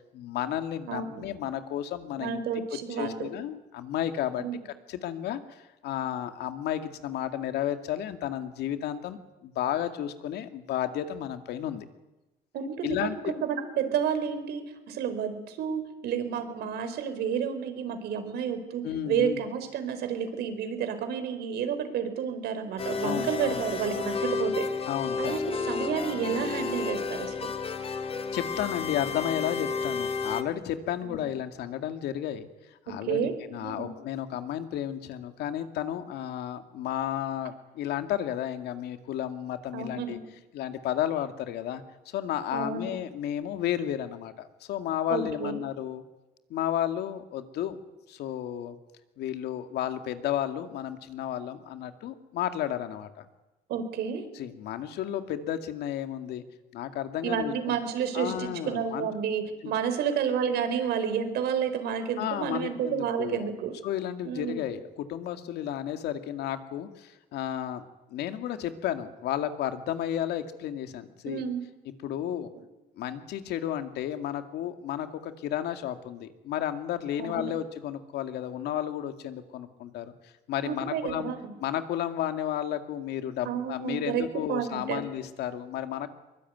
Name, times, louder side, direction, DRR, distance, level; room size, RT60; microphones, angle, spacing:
voice 1, 0.1-2.4 2.9-4.4 4.9-11.9 12.8-13.3 18.8-19.4 23.0-23.6 24.9-25.3 27.7-28.0 28.3-32.5 32.9-40.2 40.5-46.0 46.5-47.8 48.1-48.8 49.2-53.3 54.3-56.4 56.7-57.8 58.1-59.1 59.6-59.7 62.2-63.5 63.8-67.8 68.1-71.4 72.0-72.5 73.0-81.3 81.6-86.1, left 11 dB, 75° left, 8 dB, 2.2 m, -32 dB
voice 2, 2.2-3.3 4.4-4.6 12.5-24.7 25.2-27.4 31.0-31.2 33.0-33.9 39.7-40.2 42.5-42.9 45.1-45.6 53.7-54.2 57.2-63.7 64.2-64.6 71.3-71.6 77.2-77.5 80.6-81.5 83.4-84.2 84.5-85.0, right 7 dB, 75° right, 8 dB, 4.5 m, -30 dB
sound 1, 22.8-30.4, left 4 dB, 35° left, 2.4 m, -31 dB
23.0 x 22.0 x 9.5 m, 1.0 s
cardioid pair, 110°, 17 cm